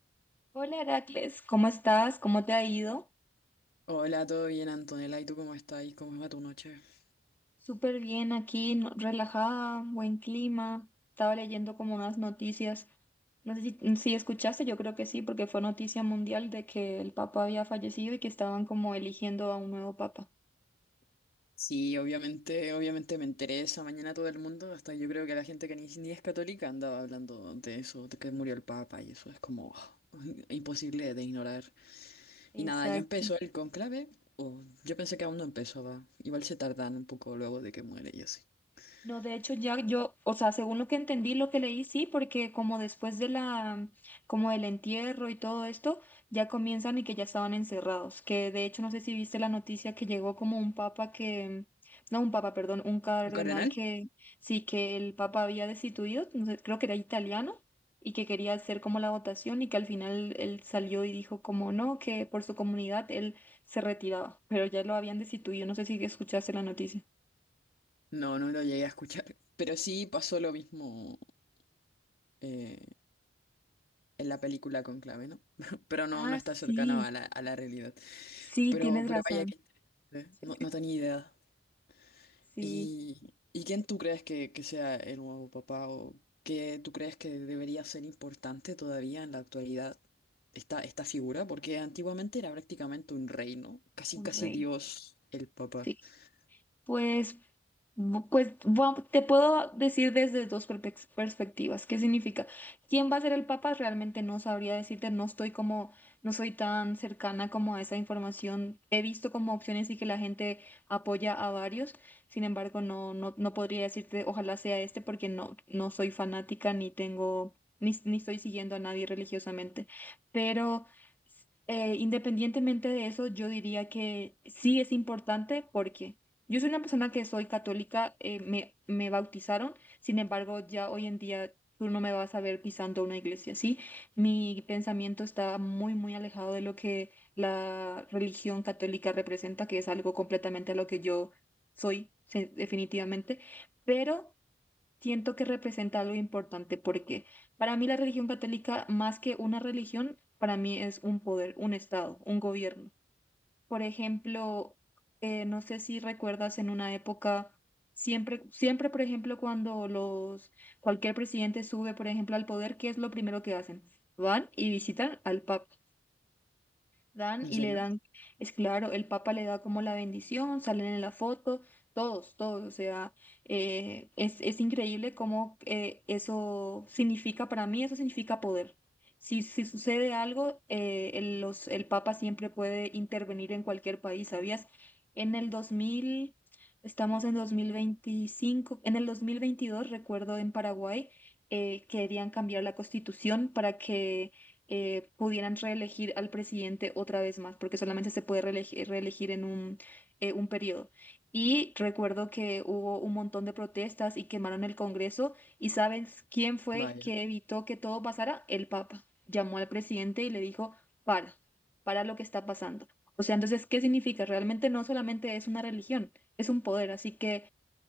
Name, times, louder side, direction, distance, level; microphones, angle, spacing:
voice 1, 0.5-3.0 7.7-10.9 11.2-12.8 13.4-20.3 32.5-33.3 39.0-57.6 58.0-67.0 76.2-76.4 76.7-77.0 78.4-79.5 82.6-82.9 94.1-94.6 95.9-96.0 96.9-97.4 98.0-105.9 106.2-117.5 117.8-120.9 121.7-126.1 126.5-129.8 130.0-131.5 131.8-137.1 137.4-141.3 141.8-144.3 145.0-150.1 150.4-152.9 153.7-154.7 155.2-157.5 158.0-163.9 164.2-165.6 167.1-171.6 172.0-178.7 179.2-184.9 185.2-186.3 186.8-191.1 191.5-209.0 209.3-210.7 211.1-211.3 211.9-212.8 213.2-216.1 216.4-217.5, left 1 dB, 10° left, 3.1 m, -33 dB
voice 2, 3.9-6.9 21.6-38.4 38.8-39.1 53.2-53.8 68.1-71.2 72.4-72.9 74.2-79.6 80.1-81.3 82.0-82.3 82.6-90.0 90.5-95.9 167.4-167.8 206.7-207.1, left 2 dB, 55° left, 2.9 m, -37 dB
head